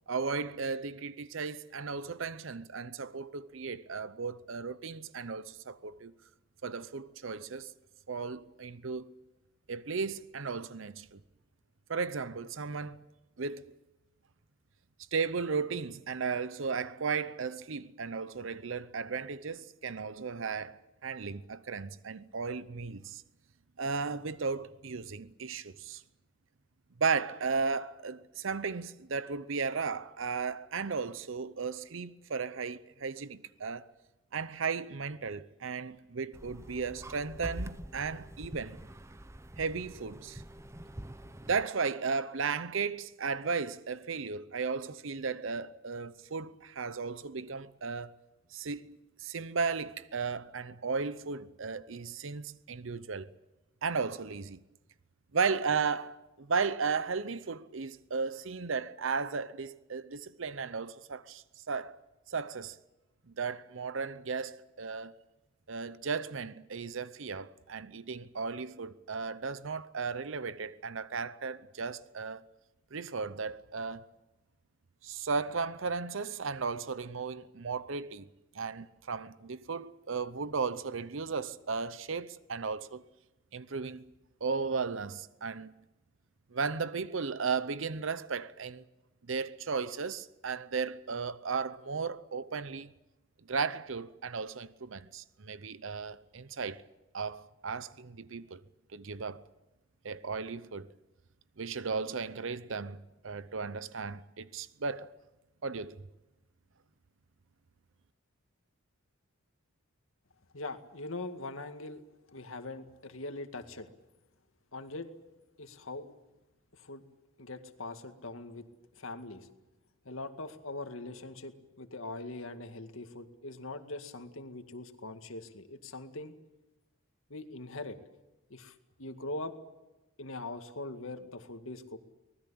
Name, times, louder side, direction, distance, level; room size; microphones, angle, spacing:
voice 1, 0.1-6.1 6.6-7.7 8.1-9.1 9.7-11.2 11.9-13.1 13.4-13.8 15.1-23.2 23.8-26.0 27.0-33.9 34.3-38.8 39.6-40.4 41.5-48.1 48.5-53.3 53.8-54.6 55.3-62.0 62.3-62.8 63.4-65.2 65.7-72.4 72.9-74.0 75.0-78.3 78.5-83.0 83.5-84.1 84.4-85.7 86.5-88.8 89.3-92.9 93.5-96.8 97.1-98.6 98.9-99.4 100.0-100.9 101.6-105.1 105.6-106.0, right 5 dB, 70° right, 0.7 m, -35 dB
sound 1, 36.3-41.6, right 1 dB, 15° right, 0.7 m, -45 dB
voice 2, 110.5-112.0 112.3-113.9 114.7-115.1 115.6-116.1 116.7-117.0 117.4-118.7 119.0-119.5 120.1-126.3 127.3-128.0 128.5-129.6 130.2-132.0, left 2 dB, 75° left, 2.1 m, -42 dB
24.5 x 20.0 x 8.6 m
head